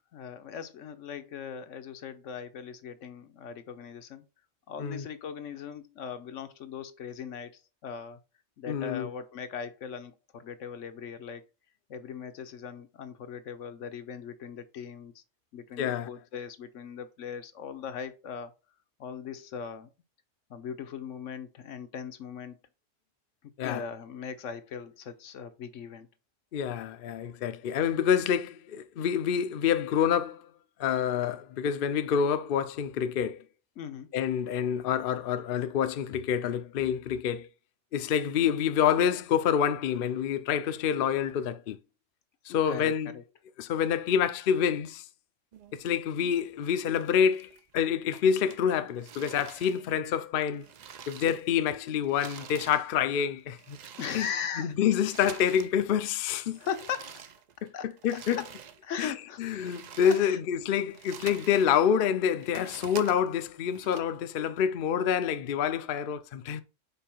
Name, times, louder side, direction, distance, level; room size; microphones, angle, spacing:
voice 1, 0.0-4.2 4.7-8.2 8.6-11.4 11.9-15.2 15.5-18.5 19.0-19.9 20.5-22.6 23.6-26.1 33.8-34.1 42.5-43.2 54.0-54.7 56.6-57.3 57.7-58.5 58.8-59.4 60.0-60.4, left 7 dB, 75° left, 1.1 m, -39 dB
voice 2, 8.7-9.1 15.8-16.1 23.6-23.8 26.5-30.5 30.8-33.4 34.1-37.5 37.9-41.8 42.5-43.1 43.6-45.1 45.7-50.7 51.1-53.8 54.1-54.3 54.6-56.6 57.6-58.4 59.0-59.1 59.4-66.6, left 8 dB, 55° left, 0.6 m, -27 dB
sound 1, 45.5-46.7 47.0-47.8 48.1-51.7 52.0-55.8 56.1-58.8 59.2-61.7 62.1-64.0, right 7 dB, 55° right, 0.4 m, -47 dB
5.4 x 4.6 x 4.4 m
omnidirectional pair, 1.3 m